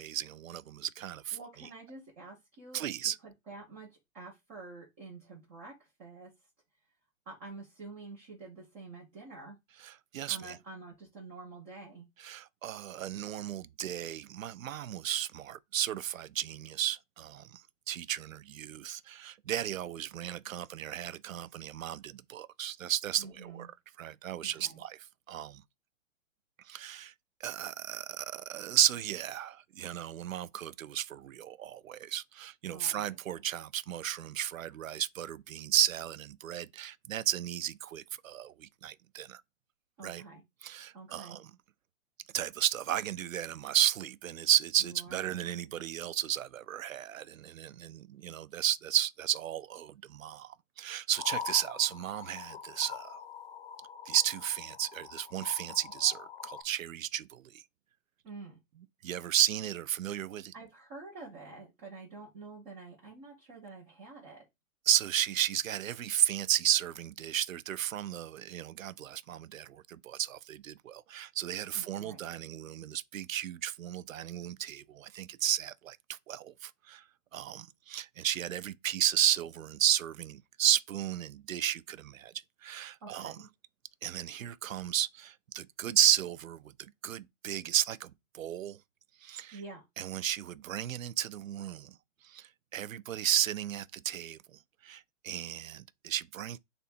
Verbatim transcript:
amazing, and one of them is kind of Well, can funny. I just ask you if you Please. put that much effort into breakfast, I- I'm assuming she did the same at dinner Yes, on a ma'am. on a just a normal day. Uh, a normal day. My mom was smart, certified genius, um, teacher in her youth. Daddy always ran a company or had a company, and mom did the books. That's that's the way it Mhm. worked, right? That was just Okay. life. Um, uh, so yeah, you know, when mom cooked, it was for real always. You know, fried Always. pork chops, mushrooms, fried rice, butter beans, salad, and bread. That's an easy, quick uh, weeknight dinner, right? Okay. Okay. Um, type of stuff. I can do that in my sleep, and it's it's it's better than Right. anybody else's I've ever had, and and and, and you know that's that's that's all owed to mom. So check this out. So mom had this uh these two fancy or this one fancy dessert called Cherry's Jubilee. Mm. You ever seen it or familiar with it? I've heard of it, but I don't know that I I'm not sure that I've had it. So she she's got every fancy serving dish. They're they're from the you know God bless mom and dad worked their butts off. They did well. So they had a formal Okay. dining room and this big huge formal dining room table. I think it sat like twelve. Um, and she had every piece of silver and serving spoon and dish you could imagine. Okay. Um, and then here comes the good silver with the good big. It's like a bowl. Yeah. And when she would bring it into the room, everybody's sitting at the table, and she bring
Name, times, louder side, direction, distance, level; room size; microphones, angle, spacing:
voice 1, 0.0-1.4 2.7-3.2 9.8-10.5 12.2-17.6 17.9-23.7 24.0-25.0 25.3-25.6 26.7-27.1 27.4-39.4 40.0-40.2 40.6-41.4 42.3-53.2 54.1-57.6 59.0-60.5 64.9-77.0 77.3-82.3 82.6-83.4 84.0-88.8 89.2-89.6 90.0-92.0 92.2-96.6, right 11 dB, 80° right, 0.6 m, -33 dB
voice 2, 1.3-6.3 7.3-9.6 10.3-12.1 23.2-23.7 24.4-24.8 32.7-33.4 40.0-40.4 40.9-41.4 44.8-45.5 58.2-58.6 60.5-64.5 71.7-72.2 83.0-83.5 89.5-89.9, right 3 dB, 10° right, 0.4 m, -48 dB
sound 1, 51.1-56.6, left 7 dB, 45° left, 0.7 m, -43 dB
3.3 x 2.8 x 4.1 m
hypercardioid pair, 140°, 40 cm